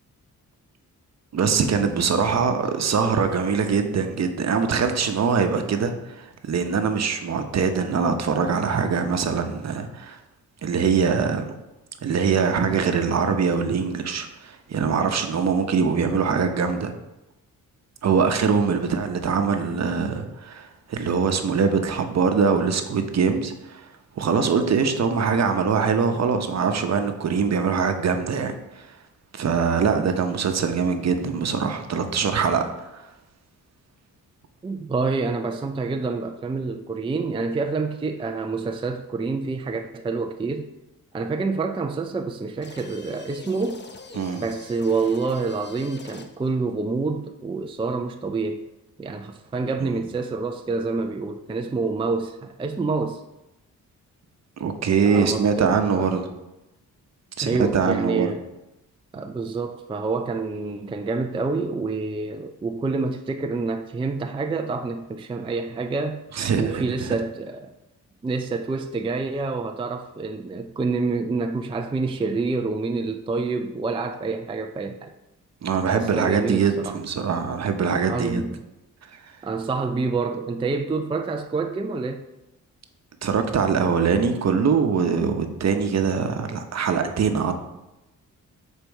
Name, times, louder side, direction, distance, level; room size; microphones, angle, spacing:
voice 1, 1.3-10.2 10.6-11.5 12.0-16.9 18.0-23.9 24.2-29.0 29.3-33.1 44.1-44.4 49.8-49.9 54.6-56.3 57.4-58.4 66.3-67.1 75.6-78.4 79.1-79.2 83.2-87.5, right 5 dB, 50° right, 0.9 m, -23 dB
voice 2, 34.6-40.7 41.1-43.8 44.4-48.7 49.0-53.2 55.0-56.2 57.4-58.4 59.1-66.2 66.6-67.7 68.2-75.1 75.9-77.0 78.1-78.7 79.4-82.3, right 3 dB, 15° right, 0.4 m, -27 dB
sound 1, 42.6-46.5, left 4 dB, 30° left, 0.8 m, -43 dB
7.1 x 4.4 x 4.6 m
cardioid pair, 95°, 33 cm